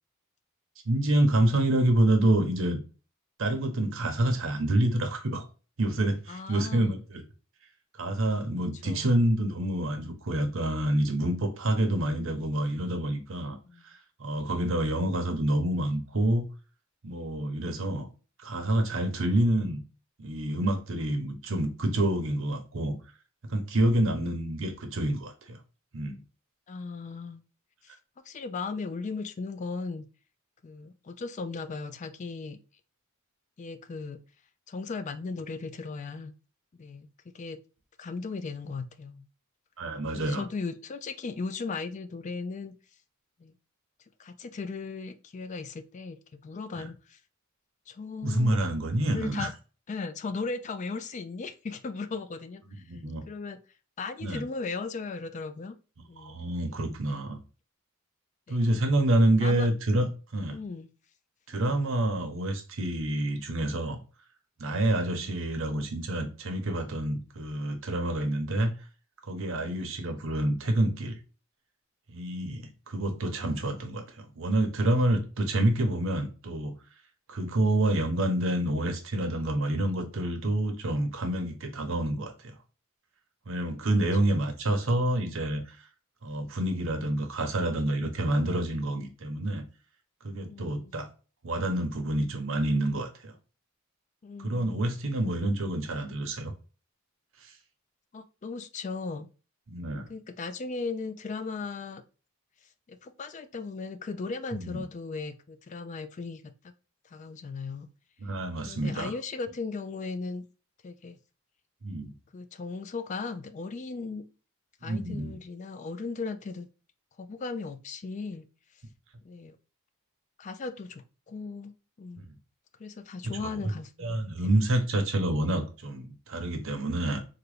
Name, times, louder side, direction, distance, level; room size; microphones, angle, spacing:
voice 1, 0.9-2.8 3.4-5.5 5.8-7.2 8.0-13.6 13.8-16.5 17.0-18.1 18.4-19.8 20.2-23.0 23.5-25.6 25.9-26.2 39.8-40.4 46.8-46.9 48.2-49.5 52.8-53.2 54.2-54.4 56.2-57.4 58.5-60.1 60.3-60.6 61.5-64.0 64.6-68.7 69.3-71.2 72.1-76.7 77.3-82.5 83.5-85.6 86.2-89.6 90.2-91.1 91.4-93.3 94.4-96.5 97.4-97.5 99.7-100.1 104.5-104.8 108.2-109.1 111.8-112.1 114.8-115.4 122.2-122.3 123.2-123.7 124.0-127.2, right 1 dB, 65° right, 0.7 m, -28 dB
voice 2, 6.3-7.0 8.8-9.2 13.7-13.8 26.7-27.4 27.8-27.9 28.3-30.0 30.6-32.6 33.6-34.2 34.7-36.3 36.8-37.1 37.3-37.6 38.0-39.2 40.1-42.8 43.4-43.5 44.2-47.2 47.9-48.6 49.0-49.5 49.9-52.6 53.3-53.6 54.0-55.8 56.1-56.4 56.6-56.9 58.5-58.6 59.4-59.7 60.5-60.9 61.5-61.8 65.2-65.4 69.5-69.8 83.6-83.8 90.5-90.9 94.2-94.8 98.1-99.3 100.1-102.0 102.9-106.5 107.0-107.9 108.7-110.5 110.8-111.2 112.3-114.3 114.8-116.7 117.2-118.4 119.2-119.6 120.4-122.2 122.8-124.6, left 4 dB, 35° left, 0.3 m, -37 dB
3.7 x 2.2 x 3.2 m
head